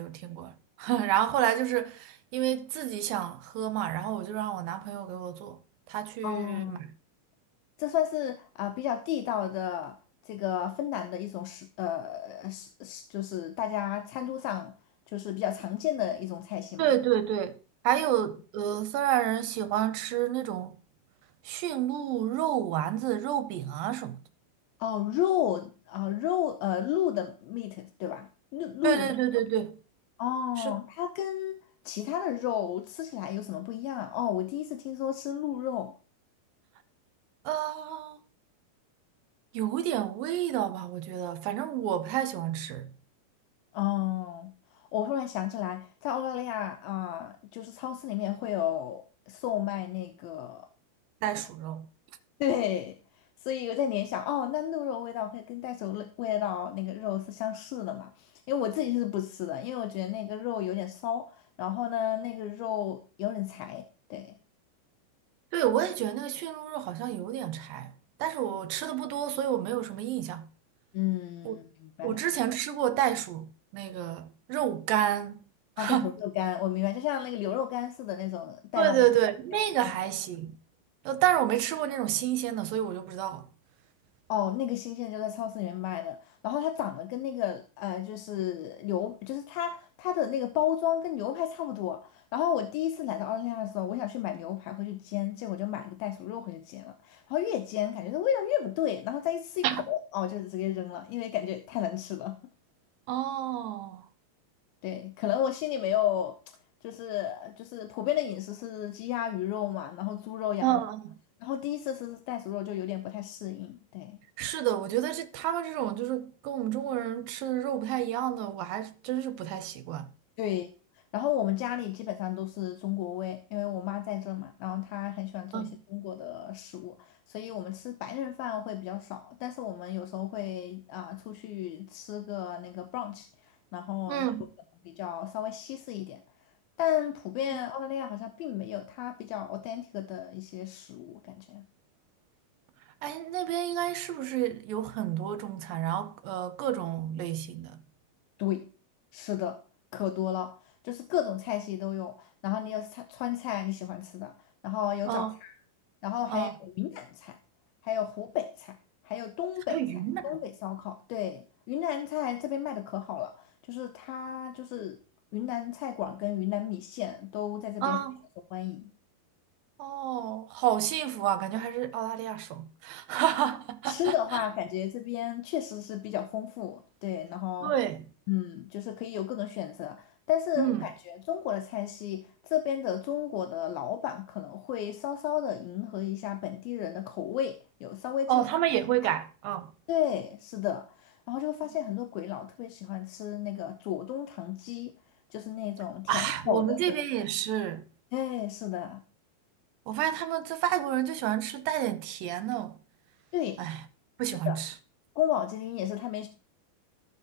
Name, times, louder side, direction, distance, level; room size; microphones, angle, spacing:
voice 1, 0.0-5.6 5.9-6.9 16.8-17.6 17.8-20.7 21.4-24.2 28.8-29.8 30.6-30.7 37.5-38.2 39.5-42.9 51.2-51.9 65.5-67.9 68.2-70.5 71.5-71.6 72.0-75.4 75.8-76.1 78.8-80.5 81.1-83.5 99.6-99.8 103.1-104.1 110.6-111.0 114.4-120.1 125.5-125.8 134.1-134.5 137.5-137.6 143.0-147.8 155.1-155.3 156.3-156.5 159.7-160.3 167.8-168.2 169.8-174.4 177.6-178.1 180.6-180.9 188.3-189.7 196.1-197.8 199.9-202.8 203.6-203.8 204.2-204.7, right 12 dB, 80° right, 2.3 m, -29 dB
voice 2, 6.2-6.8 7.8-10.0 10.3-14.7 15.1-16.9 24.8-29.1 30.2-35.9 43.7-44.5 44.9-50.7 52.4-53.0 53.4-64.4 68.5-68.6 70.9-71.6 72.0-72.2 75.8-79.1 79.8-79.9 84.3-102.4 104.8-106.4 106.8-110.8 111.4-114.2 120.4-120.7 121.1-133.3 133.7-134.3 134.9-136.2 136.8-141.7 148.4-148.7 149.1-149.6 149.9-150.6 150.8-154.3 154.6-155.5 156.0-157.4 157.8-158.8 159.1-159.8 160.2-165.0 165.3-168.0 168.5-168.9 173.9-177.7 178.3-188.5 189.9-194.9 195.3-196.8 198.1-199.1 203.3-203.7 204.5-204.6 205.2-206.3, left 11 dB, 85° left, 2.5 m, -32 dB
15.0 x 6.5 x 2.9 m
omnidirectional pair, 4.3 m